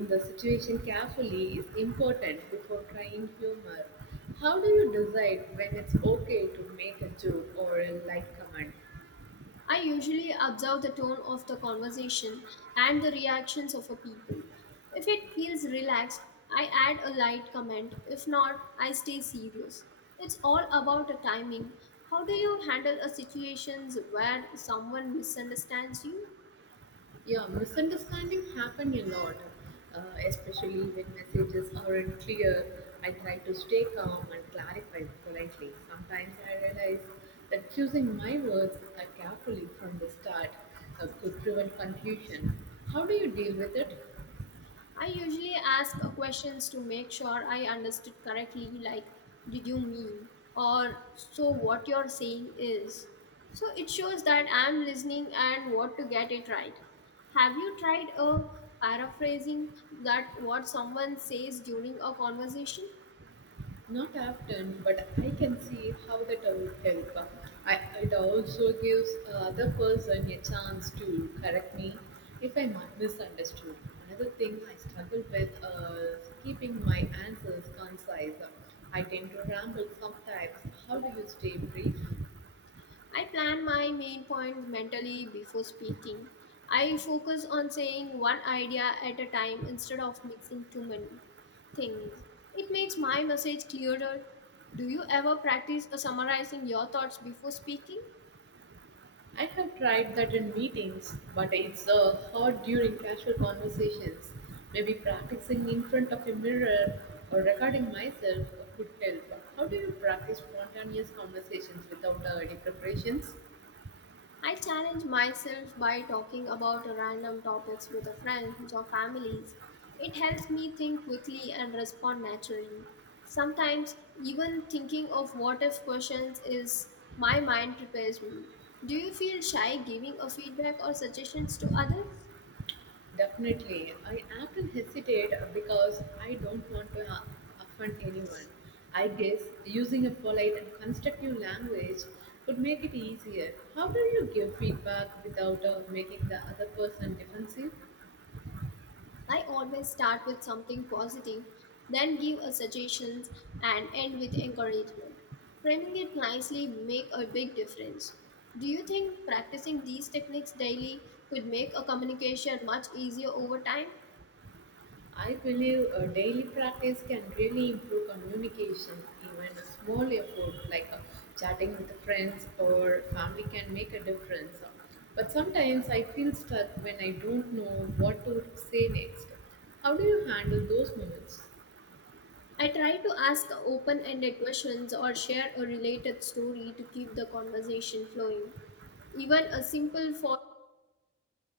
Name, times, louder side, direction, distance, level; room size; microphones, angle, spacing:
voice 1, 0.0-2.4 2.7-3.9 4.4-8.2 8.5-8.7 27.3-29.3 29.9-31.0 31.3-32.6 33.0-35.7 36.1-37.0 37.5-40.5 41.0-42.5 42.9-43.8 63.9-67.3 67.7-72.0 72.4-73.7 74.2-74.6 75.0-76.2 76.4-78.3 78.9-80.5 80.9-81.9 99.4-104.1 104.7-106.9 107.3-108.5 109.0-109.2 109.6-111.6 112.0-112.6 112.8-113.2 127.3-127.4 131.4-131.9 133.2-137.2 137.8-138.4 138.9-139.4 139.7-142.0 142.5-147.7 148.6-148.7 154.3-154.4 165.2-169.5 169.8-170.8 171.4-174.5 175.2-178.4 178.7-179.1 179.8-181.2, right 3 dB, 70° right, 1.0 m, -31 dB
voice 2, 9.7-14.5 14.9-16.2 16.5-19.8 20.2-21.7 22.1-26.3 44.9-49.0 49.5-50.3 50.5-53.0 53.6-56.7 57.3-58.5 58.8-62.9 81.0-81.1 83.1-86.3 86.7-91.2 91.8-92.2 92.5-94.2 94.7-98.1 114.4-119.4 120.0-122.9 123.4-126.8 127.2-128.5 128.8-132.0 149.3-151.5 151.9-153.3 153.6-155.2 155.6-158.1 158.5-161.0 161.3-164.0 182.6-188.5 189.1-190.4, left 4 dB, 75° left, 1.1 m, -32 dB
30.0 x 17.0 x 7.4 m
head